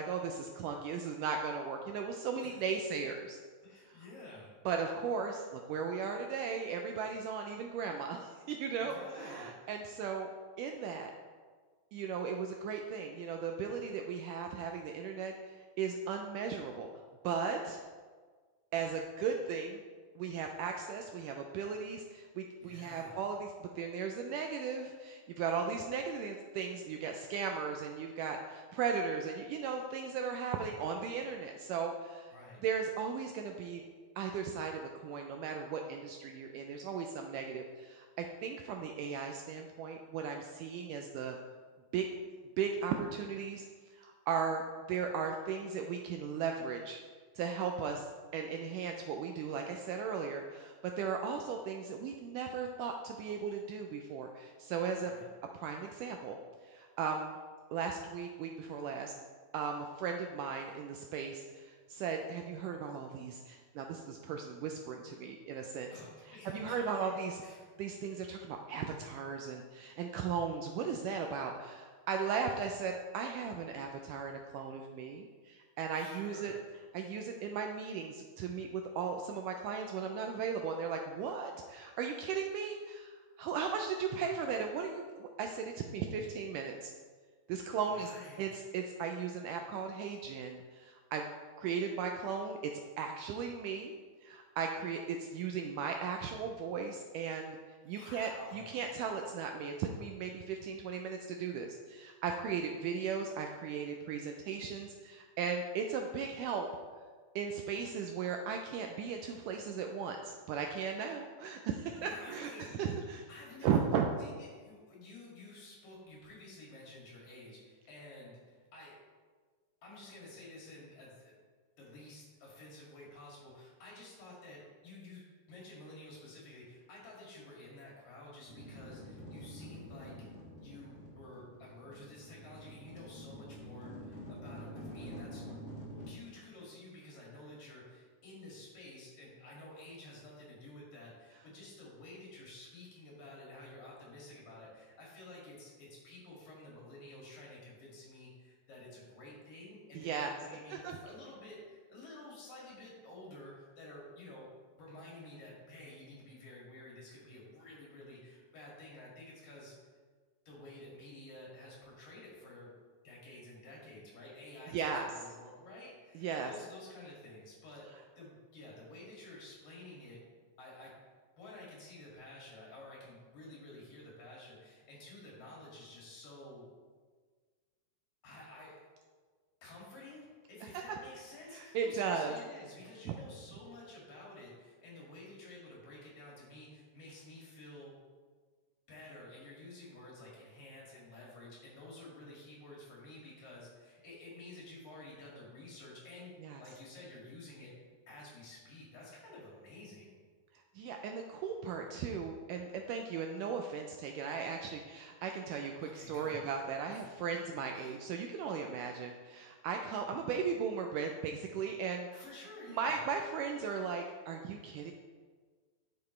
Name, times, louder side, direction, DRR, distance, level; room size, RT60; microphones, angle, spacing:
voice 1, 0.0-3.4 4.7-10.3 10.6-11.1 11.9-16.9 17.2-17.8 18.7-19.8 20.2-32.3 32.6-33.8 34.2-41.4 41.9-42.1 42.6-43.7 43.9-44.6 44.9-47.0 47.4-55.1 55.6-56.4 56.6-57.4 57.7-59.1 59.5-65.9 66.5-67.4 67.8-76.5 76.9-86.9 87.5-88.1 88.4-91.3 91.6-92.7 93.0-93.9 94.2-106.7 107.4-113.3 113.6-114.1 150.0-150.3 150.7-151.0 164.7-165.1 166.2-166.5 181.5-182.4 183.1-183.2 196.4-196.6 200.8-212.2 212.7-214.9, right 6 dB, 80° right, 3 dB, 1.9 m, -37 dB
voice 2, 2.4-2.8 3.6-4.5 8.8-9.7 22.6-23.2 32.3-32.6 55.0-55.3 65.9-67.2 67.4-67.7 75.9-76.5 87.9-88.5 97.9-98.7 111.9-113.0 113.3-113.9 114.2-119.0 119.8-121.3 121.8-130.3 130.6-135.4 136.1-154.5 154.8-159.8 160.5-162.7 163.0-170.2 170.6-170.9 171.4-176.7 178.2-178.8 179.6-187.9 188.9-196.3 196.6-197.8 198.1-200.2 205.8-206.4 206.9-207.4 207.7-208.0 212.1-213.0, left 2 dB, 70° left, -4 dB, 3.9 m, -51 dB
sound 1, 128.5-136.1, equal, 20° left, 1.7 m, -47 dB
10.5 x 6.7 x 3.2 m, 1.5 s
omnidirectional pair, 4.1 m